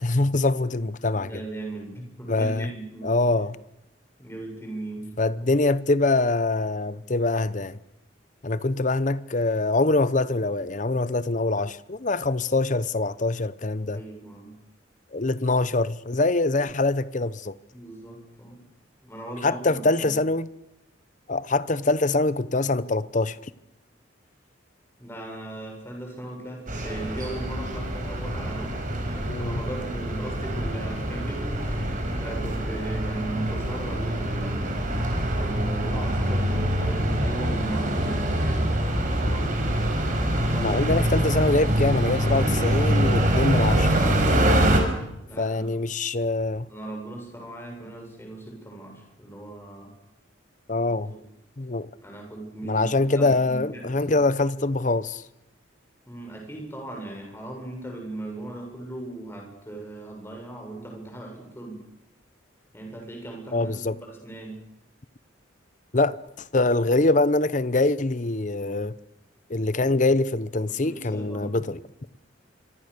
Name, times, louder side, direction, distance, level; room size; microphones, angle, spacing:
voice 1, 0.0-1.4 2.3-2.7 3.0-3.6 5.2-7.8 8.4-14.0 15.1-17.5 19.4-20.5 21.3-23.5 29.2-29.6 40.6-43.9 45.4-46.7 50.7-51.1 51.6-51.9 52.6-55.2 63.5-64.0 65.9-69.0 69.5-71.8, left 2 dB, 40° left, 0.8 m, -24 dB
voice 2, 1.1-3.1 4.2-5.2 13.9-14.6 17.7-18.6 19.0-20.2 25.0-34.8 35.4-38.7 39.1-39.7 40.5-41.4 44.7-45.7 46.7-49.9 50.7-50.8 51.0-51.1 52.0-54.3 56.1-61.8 62.7-64.6 70.7-71.5, right 2 dB, 10° left, 7.3 m, -38 dB
sound 1, 26.7-44.8, right 1 dB, 40° right, 5.5 m, -25 dB
26.0 x 23.5 x 6.8 m
head